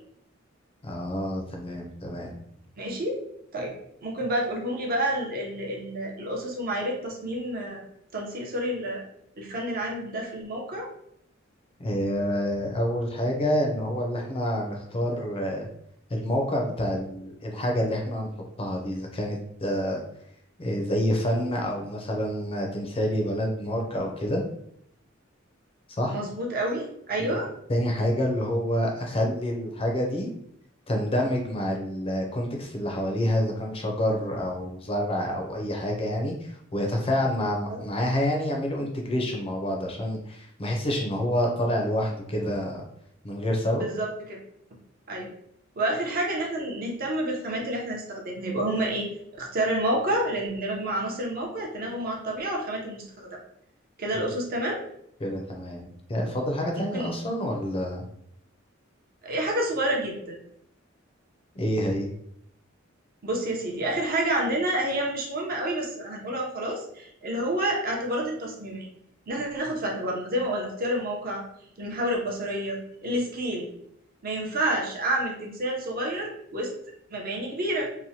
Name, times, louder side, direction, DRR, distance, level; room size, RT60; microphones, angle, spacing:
voice 1, 0.8-2.4 11.8-15.7 16.1-18.3 18.6-20.0 20.6-24.4 26.0-26.2 27.7-30.3 30.9-42.8 43.2-43.8 55.2-58.0 61.6-62.1, equal, 30° left, 1 dB, 0.5 m, -28 dB
voice 2, 2.8-3.2 3.5-3.8 4.0-7.8 8.1-9.0 9.4-10.9 26.1-27.5 37.7-37.8 43.8-44.4 45.1-45.3 45.8-49.1 49.4-53.4 54.0-54.8 56.9-57.1 59.2-60.4 63.2-68.9 69.3-71.5 71.8-73.7 74.2-76.7 77.1-77.9, right 1 dB, 45° right, -1 dB, 0.7 m, -29 dB
2.9 x 2.1 x 2.7 m, 0.70 s
head